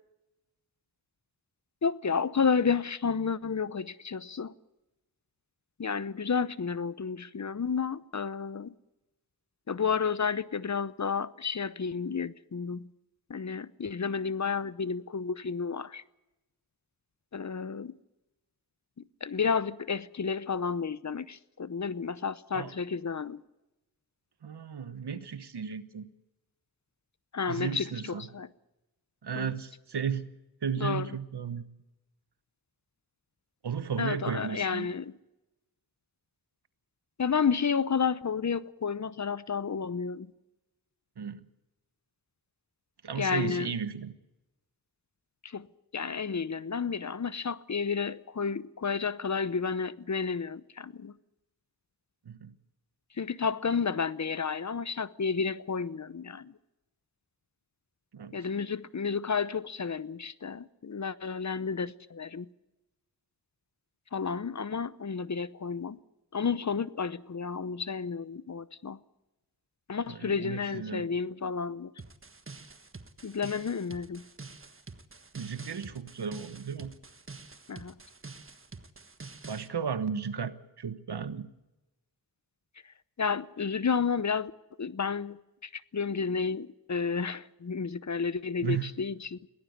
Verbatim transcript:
Yok ya, o kadar bir hafif anlamım yok açıkçası. Yani güzel filmler olduğunu düşünüyorum ama e, ya bu ara özellikle biraz daha şey yapayım diye düşündüm. Hani izlemediğim bayağı bir bilim kurgu filmi var. E, Birazcık eskileri falan da izlemek istedim. Ne bileyim, mesela Star Aa, Trek izlemedim. aa, Matrix diyecektim. Ha, İzlemişsin Matrix'i çok sen. severim. Evet. Evet, sev, seveceğini Doğru. çok doğru. Onu favoriye Evet, a- koyabilirsin. yani ya ben bir şeyi o kadar favoriye koyma taraftarı olamıyorum. Hı. Ama senin için Yani iyi bir film. çok, yani en iyilerinden biri ama şak diye biri koy, koyacak kadar güvene, güvenemiyorum kendime. Hı hı. Çünkü Top Gun'ın da bende yeri ayrı ama şak diye bire koymuyorum yani. Ya da Evet. müzik müzikal çok severim işte. La La Land'i de severim falan ama onu da bire koymam. Onun sonu acıklı ya. Onu sevmiyorum o açıdan. Ama Evet, onu sürecini hiç en izlemedim. sevdiğim falandır. İzlemeni öneririm. Müzikleri çok güzel oldu değil mi? Aha. Başka var mı müzikal? Çok beğendim. Ya üzücü ama biraz ben küçüklüğüm Disney'in e, müzikalleriyle geçtiği için.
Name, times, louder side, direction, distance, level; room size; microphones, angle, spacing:
voice 1, 1.8-4.5 5.8-8.7 9.7-12.9 13.3-16.0 17.3-17.9 19.2-23.4 27.3-28.5 29.4-29.5 30.8-31.1 34.0-35.1 37.2-40.3 43.2-43.8 45.4-45.7 45.9-51.1 53.1-56.5 58.3-62.5 64.1-66.0 66.3-69.0 69.9-71.9 73.2-74.3 77.7-77.9 82.8-84.5 84.8-89.5, left 5 dB, 45° left, 0.8 m, -31 dB
voice 2, 24.4-26.1 27.5-28.3 29.2-30.3 30.6-31.6 33.6-34.9 41.2-41.4 43.0-44.1 52.2-52.5 58.1-58.4 70.1-71.1 75.3-76.9 79.5-81.5 88.6-88.9, right 7 dB, 80° right, 1.3 m, -34 dB
sound 1, 72.0-79.7, right 4 dB, 30° right, 1.5 m, -47 dB
22.5 x 17.5 x 8.0 m
cardioid pair, 55°, 39 cm